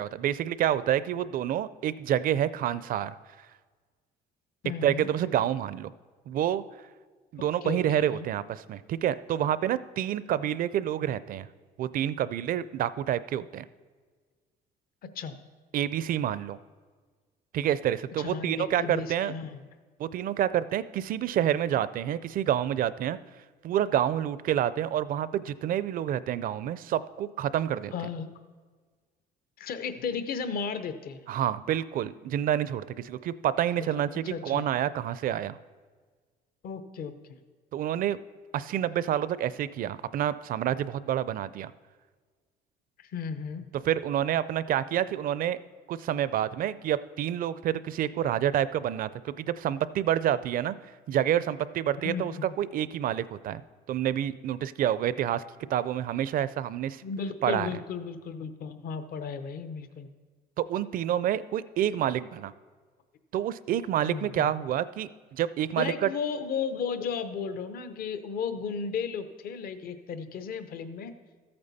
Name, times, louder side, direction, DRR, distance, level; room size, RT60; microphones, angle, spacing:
voice 1, 0.0-3.2 4.8-5.9 6.3-6.6 7.3-11.5 11.8-13.7 15.7-16.6 17.5-19.3 20.0-23.2 23.6-27.9 31.3-35.6 37.7-38.2 38.5-41.7 43.8-45.6 45.9-50.7 51.1-53.6 53.9-55.4 55.7-57.0 57.4-57.7 60.6-62.5 63.3-66.1, right 11 dB, 55° right, 16 dB, 0.4 m, -28 dB
voice 2, 4.6-5.1 7.6-8.3 15.0-15.3 18.2-19.6 27.9-28.3 29.6-31.2 33.8-33.9 34.2-34.7 36.6-37.1 43.0-43.7 52.0-52.6 57.0-60.1 64.1-64.5 65.8-71.1, left 6 dB, 60° left, 11 dB, 0.8 m, -34 dB
13.5 x 8.7 x 4.1 m, 1.5 s
cardioid pair, 110°, 17 cm